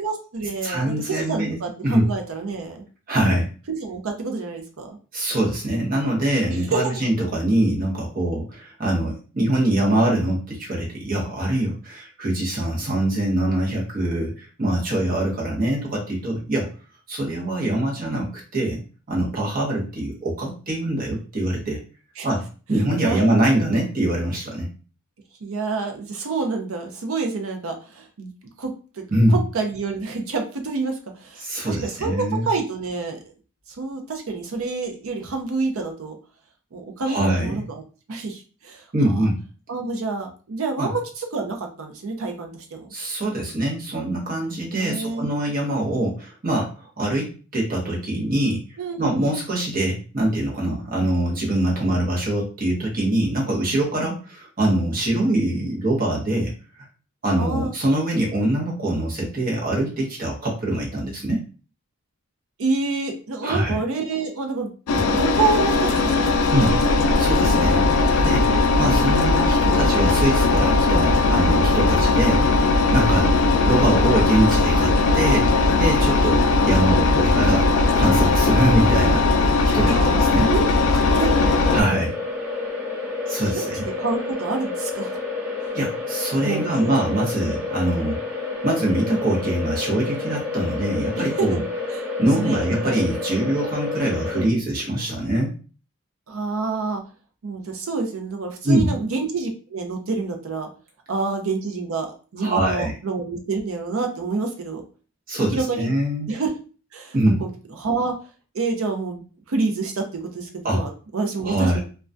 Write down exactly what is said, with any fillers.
ええ、だって富士山とさんぜんメかって考うん。えたらね、はい。富士山丘ってことじゃないですか。そうですね。なので、ネパール人とかに、なんかこう、あの、「日本に山あるの？」って聞かれて、「いや、あるよ。富士山さんぜんななひゃく、まあ、ちょいあるからね」とかって言うと、「いや、それは山じゃなくて、あの、パハールっていう丘って言うんだよ」って言われて、「あ、日本には山ないんだね」って言われましたね。いや、じゃ、そうなんだ。すごいですね、なんか、こってうん。国家によるギャップと言いますか。確かにそんそうですね。な高いとね、そう、確かにそれより半分以下だと、もう丘みたいなものはい。か、はい。うんうはん。あ。あ、もうじゃあじゃあ、あんままきつくはなかったんですね、体感としても。そうですね。そんな感じへで、そこえ。の山を、まあ、歩いてた時に、まあ、うんうん。もう少しで、なんていうのかな、あの、自分が泊まる場所っていう時に、なんか後ろから、あの、白いロバで、あの、ああ。その上に女の子を乗せて歩いてきたカップルがいたんですね。ええ、ななんかあはい。れ、あ、なんか、ず旅行の人たちですか？うん、そうですね。で、まあ、その人たちはスイスから来た、あの、人たちで、なんか、ロバを現地で買って、で、ちょっと山をこれから探索するみたいな人だったんですね。え？はい。そうですね。現地で買うことあるんですか？いや、それが、まあ、まず、あの、まず見た光景が衝撃だったので、やっぱりこう、脳がやっぱりじゅうびょうかんくらいはフリーズしましたね。ああ、もう、だそうですよね。だから普通になんかうん。現地人ね、乗ってるんだったら、ああ、現地人が自分はい。のロボ乗ってるんやろうなって思いますけど、そうです明らかにね。うん。はこはあ、ええ、じゃあもうフリーズしたっていうことですけど、まあ、あ、私も確かにはい。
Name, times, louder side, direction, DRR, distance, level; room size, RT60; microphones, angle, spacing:
voice 1, 0.0-2.8 3.7-5.0 6.7-6.8 22.2-22.3 23.0-23.2 25.4-28.3 28.6-29.0 29.3-33.2 33.8-36.1 36.7-37.8 38.1-38.8 39.7-42.9 44.7-45.3 48.8-49.3 57.4-57.7 62.6-64.7 65.1-66.4 79.8-80.2 80.5-80.7 80.9-81.3 83.5-85.2 86.4-86.9 91.2-91.3 91.9-92.0 92.4-93.0 96.3-97.0 97.4-100.7 101.1-102.1 102.3-104.8 105.5-105.9 106.3-106.5 106.9-107.5 107.8-108.2 108.5-111.8, right 4 dB, 70° right, 3 dB, 0.5 m, -27 dB
voice 2, 0.6-1.6 1.8-2.1 3.1-3.5 5.1-16.7 17.1-18.8 19.1-21.8 22.2-24.7 29.1-29.4 31.4-32.5 37.0-37.6 38.9-39.4 40.8-40.9 42.9-48.6 49.0-56.5 57.2-61.4 63.4-63.8 64.9-65.0 66.5-66.7 67.2-67.8 68.2-72.5 72.9-73.4 73.6-79.3 79.6-80.5 81.7-82.2 83.3-83.8 85.7-88.2 88.6-91.6 92.2-95.5 98.6-98.9 102.4-102.9 105.3-106.3 107.1-107.4 110.6-110.8 111.4-111.8, right 1 dB, 40° right, -2 dB, 0.8 m, -23 dB
Engine, 64.9-81.8, left 3 dB, 85° left, 0.3 m, -18 dB
sound 1, 81.2-94.5, left 3 dB, 5° right, 0.5 m, -29 dB
2.2 x 2.2 x 2.5 m, 0.37 s
head